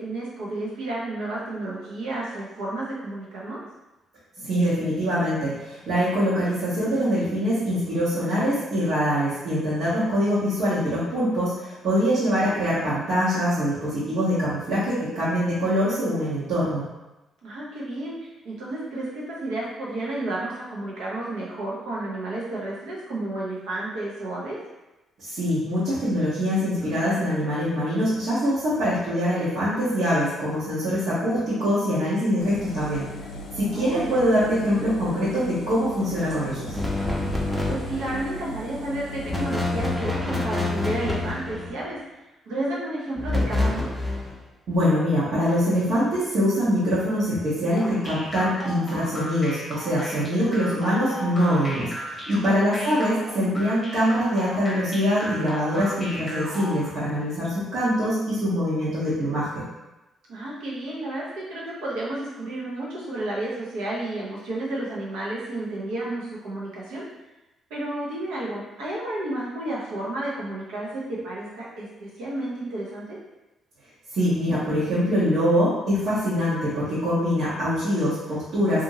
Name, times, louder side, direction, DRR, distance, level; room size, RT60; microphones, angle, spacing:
voice 1, 0.0-3.6 17.4-24.6 33.7-34.3 37.7-42.0 42.5-43.9 52.5-53.0 60.3-67.1 67.7-73.2, right 1 dB, 90° right, -5 dB, 0.9 m, -31 dB
voice 2, 4.4-16.9 25.2-33.1 33.5-36.7 44.7-59.6 74.1-78.8, equal, 70° right, -11 dB, 1.0 m, -24 dB
Engine, 32.4-39.9, left 1 dB, 75° left, 0.3 m, -38 dB
sound 1, 36.7-38.3 39.2-41.8 43.2-44.3, left 2 dB, 10° right, 0.7 m, -27 dB
sound 2, 47.8-56.9, equal, 15° left, 0.9 m, -35 dB
2.8 x 2.6 x 2.7 m, 1.0 s
cardioid pair, 90°, 0 cm